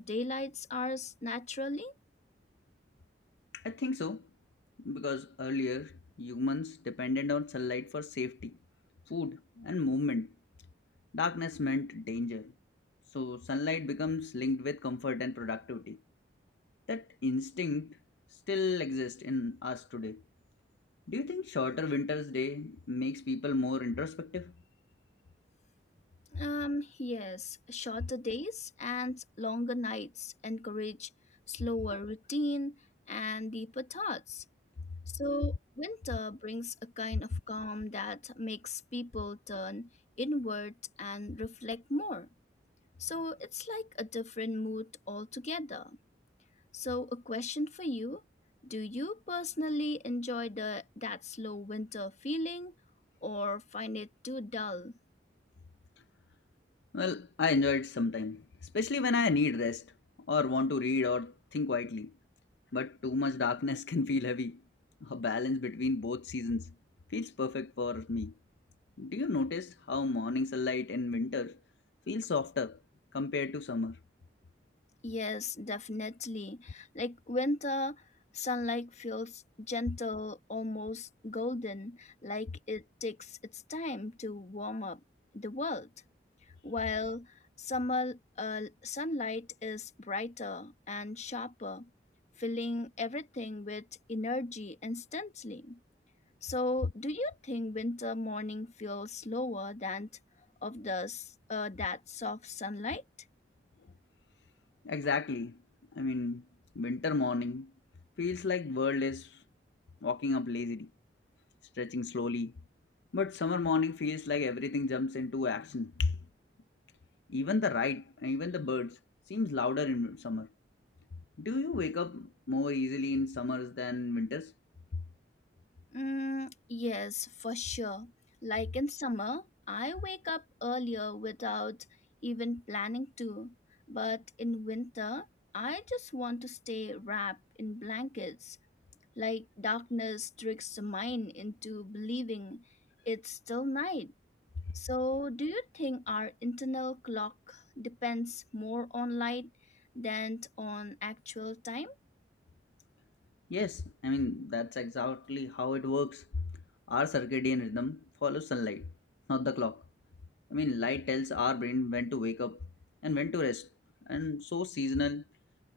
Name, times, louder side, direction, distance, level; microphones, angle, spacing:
voice 1, 0.0-1.9 26.3-31.1 31.5-32.8 33.1-34.4 35.1-39.9 40.2-42.3 43.0-46.0 46.7-48.2 48.6-52.7 53.2-54.9 75.0-78.0 78.3-85.0 85.3-85.9 86.6-91.9 92.4-95.8 96.4-100.1 100.6-103.0 125.9-128.1 128.4-131.8 132.2-133.5 133.9-135.3 135.5-138.6 139.2-142.6 143.1-144.1 144.7-149.5 149.9-151.9, left 2 dB, 40° left, 1.3 m, -36 dB
voice 2, 3.5-4.3 4.8-5.9 6.2-8.6 9.1-10.3 11.1-12.5 13.1-16.0 16.9-18.0 18.5-20.2 21.1-24.5 56.9-58.4 58.7-59.9 60.3-62.1 62.7-64.6 65.0-66.7 67.1-68.3 69.0-71.6 72.1-72.8 73.1-74.0 104.8-105.6 105.9-106.4 106.8-107.7 108.2-109.4 110.0-110.9 111.7-112.5 113.1-116.2 117.3-119.0 119.3-120.5 121.4-124.5 153.5-156.2 156.9-158.9 159.3-159.8 160.5-162.6 163.0-163.7 164.1-165.2, left 4 dB, 70° left, 0.5 m, -32 dB
head